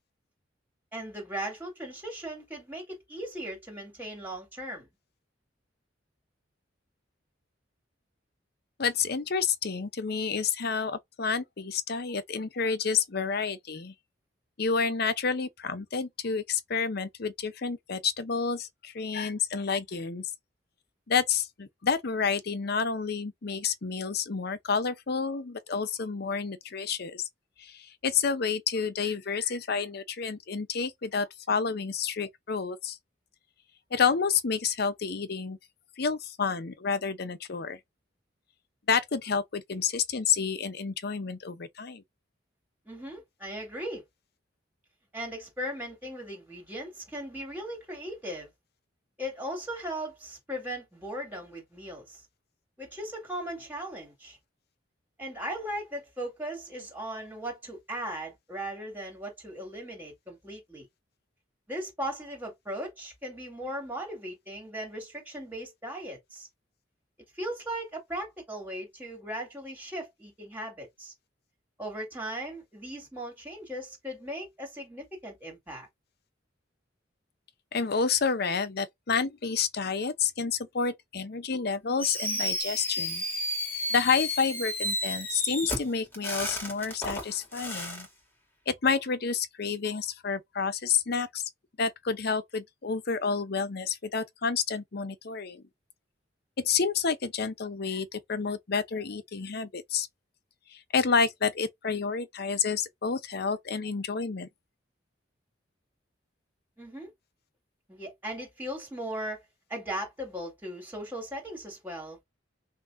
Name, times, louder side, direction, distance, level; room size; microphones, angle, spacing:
voice 1, 0.9-4.9 42.9-44.0 45.1-48.5 49.2-52.2 52.8-54.4 55.2-60.9 61.7-66.5 67.3-71.1 71.8-75.9 106.8-107.1 107.9-109.4 109.7-112.2, right 1 dB, 10° right, 2.5 m, -38 dB
voice 2, 8.8-13.9 14.6-20.3 21.1-27.3 27.6-33.0 33.9-35.6 36.0-37.8 38.9-42.0 77.7-83.2 83.9-88.1 88.7-91.4 91.8-95.6 96.6-100.1 100.7-104.5, left 5 dB, 55° left, 0.7 m, -29 dB
Fireworks, 82.0-88.0, left 1 dB, 10° left, 2.1 m, -32 dB
5.8 x 2.6 x 2.6 m
head